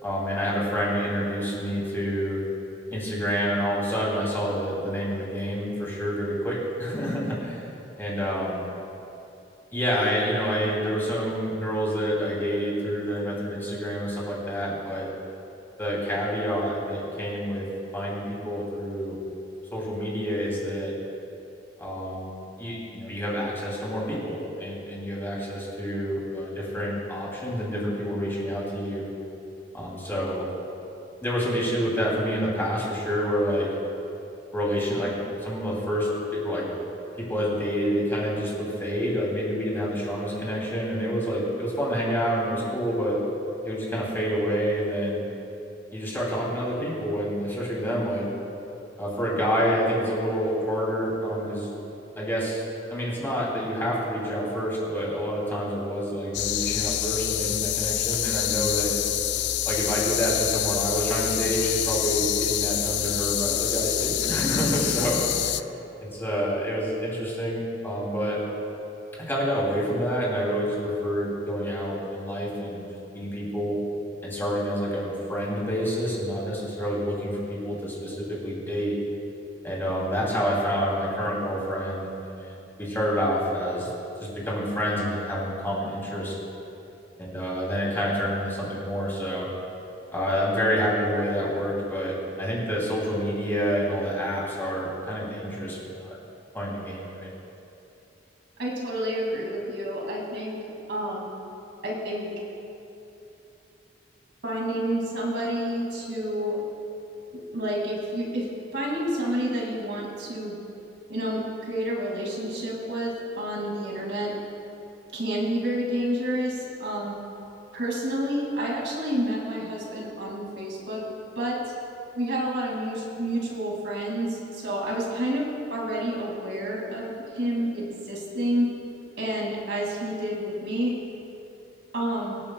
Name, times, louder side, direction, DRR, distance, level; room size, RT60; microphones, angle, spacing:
voice 1, 0.0-2.4 2.9-7.6 8.0-8.6 9.7-15.1 15.8-17.7 17.9-19.2 19.7-20.9 21.8-22.3 22.6-29.0 29.7-30.5 31.2-33.7 34.5-36.7 37.3-43.2 43.6-45.2 45.9-48.3 49.0-51.7 52.2-52.6 52.9-58.9 59.7-65.6 66.0-68.4 69.2-70.7 71.0-73.8 74.2-79.0 79.6-83.9 84.2-86.3 87.2-89.5 90.1-96.2 96.5-97.3, equal, 15° left, -5 dB, 2.7 m, -28 dB
Belize - Jungle at Night, 56.3-65.6, left 12 dB, 65° left, 0.3 m, -27 dB
voice 2, 98.6-100.6 100.9-101.3 101.8-102.3 104.4-106.6 107.5-110.6 111.1-114.3 115.1-117.2 117.7-121.0 121.4-121.6 122.1-128.7 129.2-130.9 131.9-132.4, equal, 70° right, -2 dB, 2.3 m, -29 dB
24.5 x 8.7 x 2.3 m, 2.8 s
head